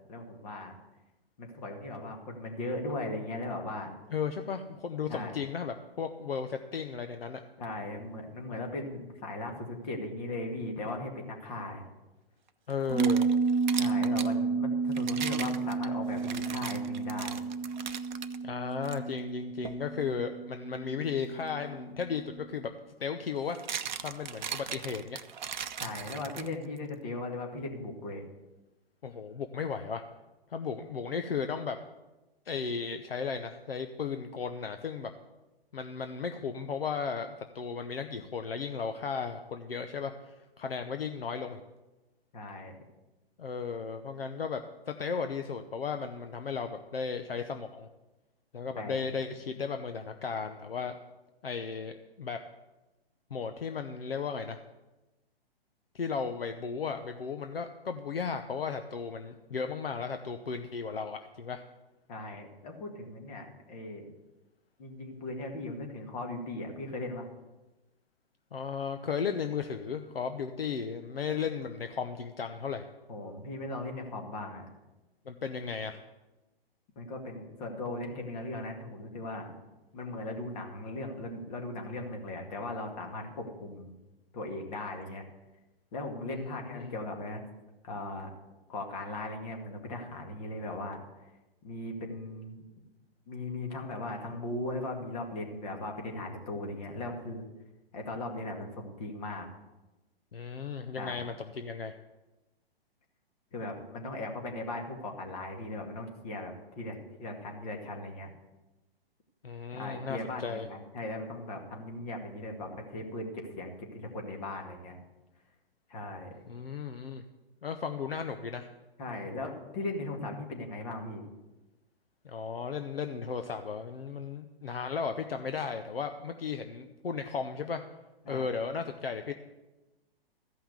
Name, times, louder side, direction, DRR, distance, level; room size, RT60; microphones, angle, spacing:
voice 1, 0.1-0.8 1.4-3.9 5.1-5.3 7.6-11.8 13.8-17.4 25.8-28.2 42.3-42.8 48.8-49.0 62.1-64.1 64.8-67.3 73.1-74.7 77.0-79.5 79.9-83.9 84.3-85.3 85.9-87.4 87.8-88.3 88.7-91.0 91.6-92.6 93.3-97.4 97.9-99.5 101.0-101.2 103.5-108.3 109.7-115.0 115.9-116.3 119.0-121.3 128.2-128.5, left 2 dB, 40° left, 3 dB, 2.4 m, -38 dB
voice 2, 4.1-7.4 12.7-13.3 18.4-22.7 23.0-23.6 24.0-25.2 29.0-30.0 30.5-31.8 32.5-35.1 35.7-41.6 43.4-47.9 48.5-51.0 51.4-52.4 53.3-54.6 55.9-61.6 68.5-72.9 75.3-76.0 86.3-87.0 100.3-102.0 109.4-110.7 116.5-117.2 117.6-118.7 122.2-127.8 128.3-129.3, left 6 dB, 70° left, 7 dB, 0.8 m, -35 dB
sound 1, 12.7-14.3 14.9-18.4 18.8-19.0 19.6-19.9 22.0-22.1 23.3-26.8, right 8 dB, 50° right, 0.7 m, -39 dB
Bass guitar, 12.9-22.3, right 4 dB, ahead, 2.4 m, -31 dB
14.5 x 5.7 x 8.1 m, 1.1 s
figure-of-eight pair, 120°, 30 cm